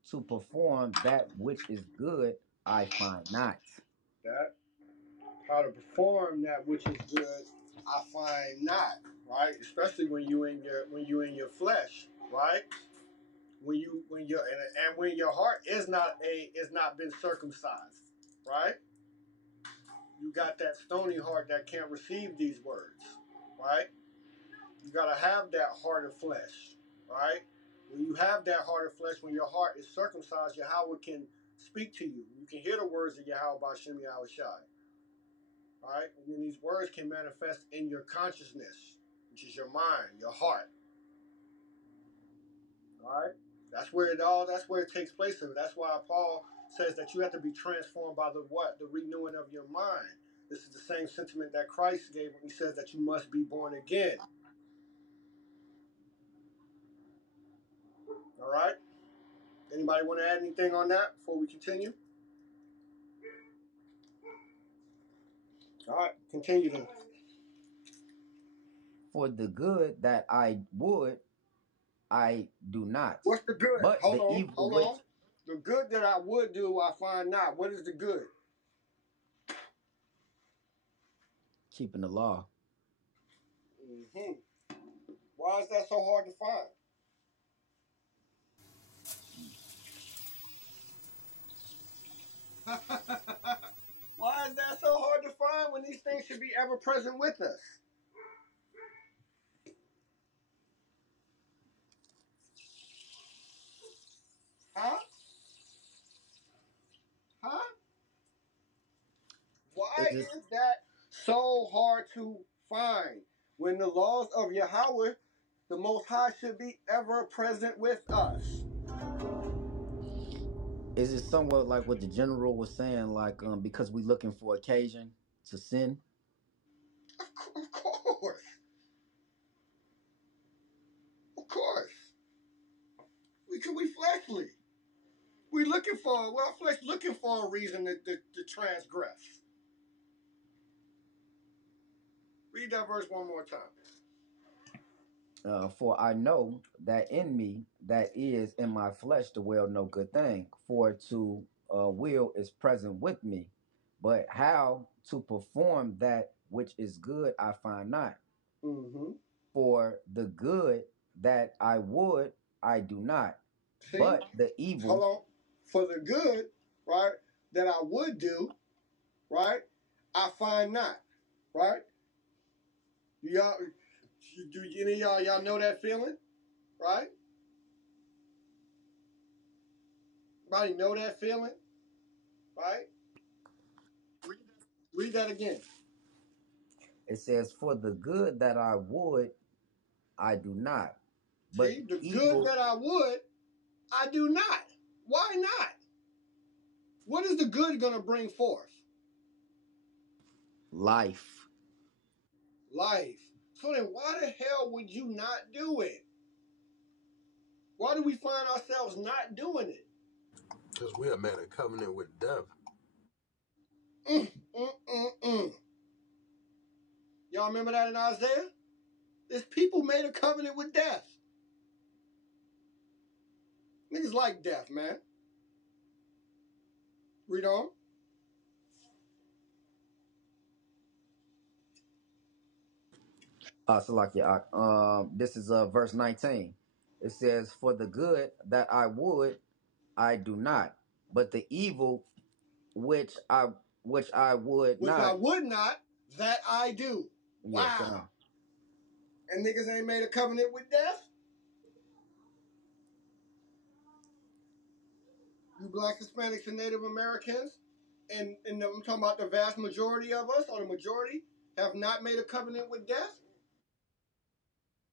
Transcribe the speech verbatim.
to perform that which is good, I find not. That how to perform that which is good, I find not. Right, especially when you in your when you in your flesh, right? When you when you're and when your heart is not a is not been circumcised, right? You got that stony heart that can't receive these words, right? You gotta have that heart of flesh, right? When you have that heart of flesh, when your heart is circumcised, Yahweh can speak to you. You can hear the words of Yahweh B'Shem Yahweh Shai, right? And then these words can manifest in your consciousness, which is your mind, your heart. All right? That's where it all, that's where it takes place. That's why Paul says that you have to be transformed by the what? The renewing of your mind. This is the same sentiment that Christ gave when he says that you must be born again. All right? Anybody want to add anything on that before we continue? All right, continue then. For the good that I would, I do not. What's the good? But hold the on, evil hold which... on. The good that I would do, I find not. What is the good? Keeping the law. Mm-hmm. Why is that so hard to find? Why is that so hard to find when these things should be ever present with us? Huh? Huh? Why is that so hard to find when the laws of Yahweh, the Most High, should be ever present with us? Is it somewhat like what the general was saying, like um, because we're looking for occasion to sin? Of course. Of course. Because we fleshly. We're looking for, well, flesh looking for a reason to, to, to transgress. Read that verse one more time. Uh, for I know that in me, that is in my flesh, to will no good thing. For to uh, will is present with me. But how to perform that which is good, I find not. Mm-hmm. For the good that I would, I do not. See? But the evil. Hold on. For the good, right, that I would do, right, I find not, right? Y'all, do any of y'all, y'all know that feeling, right? Anybody know that feeling, right? Read that, read that again. It says, for the good that I would, I do not. But See, the evil, good that I would, I do not. Why not? What is the good going to bring forth? Life. Life. So then why the hell would you not do it? Why do we find ourselves not doing it? Because we are made a covenant with death. Mm, mm, mm, mm. Y'all remember that in Isaiah? There's people made a covenant with death. Niggas like death, man. Read on. Uh, Salakia, um, this is uh, verse nineteen. It says, for the good that I would, I do not. But the evil which I which I would which not. Which I would not, that I do. Wow. Yes, uh, and niggas ain't made a covenant with death? You Black, Hispanics, and Native Americans, and, and I'm talking about the vast majority of us, or the majority, have not made a covenant with death?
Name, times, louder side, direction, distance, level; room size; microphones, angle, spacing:
voice 1, 0.1-2.4 2.7-3.6 69.1-71.2 72.1-73.2 73.8-74.9 81.7-82.4 89.4-89.5 110.0-110.2 121.0-125.1 125.5-126.0 145.4-153.5 154.0-158.1 159.5-160.9 161.2-162.3 162.6-163.4 164.0-165.0 184.2-184.3 187.1-189.3 190.2-190.9 191.5-191.7 192.0-192.5 200.7-201.3 233.4-236.5 237.0-239.4 240.0-240.7 241.1-242.0 242.8-243.6 243.8-245.1 247.4-248.0, right 6 dB, 80° right, 0.4 m, -30 dB
voice 2, 2.7-3.4 4.2-4.5 5.2-7.5 7.9-12.8 13.6-17.9 18.5-18.8 19.6-23.9 24.5-26.7 27.1-27.4 27.9-31.2 31.7-34.6 35.8-38.8 39.4-40.6 43.0-43.3 43.7-50.1 50.5-54.2 58.1-58.7 59.7-61.9 63.2-63.4 64.2-64.4 65.9-67.1 73.2-75.0 75.5-78.3 79.5-79.7 83.8-84.4 84.7-84.8 85.4-86.7 89.8-90.5 92.7-93.7 94.2-97.7 98.2-98.4 98.7-99.0 103.1-103.2 103.8-103.9 104.7-105.0 107.4-107.7 109.8-110.8 111.1-112.4 112.7-113.2 113.6-115.1 115.7-118.6 127.2-128.5 131.5-132.0 133.5-134.5 135.5-138.2 138.5-139.1 142.5-143.7 158.6-159.2 163.8-164.2 164.9-165.2 165.7-166.5 166.9-167.2 167.5-168.5 169.3-169.6 170.1-171.0 171.5-171.8 173.2-173.7 174.4-176.1 176.8-177.1 180.5-181.6 182.6-182.8 184.9-185.6 191.6-193.2 193.9-194.6 195.1-195.7 197.1-198.6 202.7-203.1 203.6-206.0 207.8-209.8 214.1-215.6 217.3-218.5 219.3-221.0 223.9-225.0 227.3-227.7 244.8-245.8 246.1-247.1 247.5-248.0 249.3-251.0 255.6-257.5 258.1-261.2 261.6-263.1, left 3 dB, 35° left, 1.2 m, -33 dB
sound 1, 88.6-94.9, left 2 dB, 20° left, 0.8 m, -50 dB
sound 2, 118.1-124.1, right 1 dB, 10° right, 0.6 m, -40 dB
voice 3, 210.3-212.4, left 6 dB, 80° left, 0.4 m, -36 dB
3.5 x 2.9 x 3.3 m
head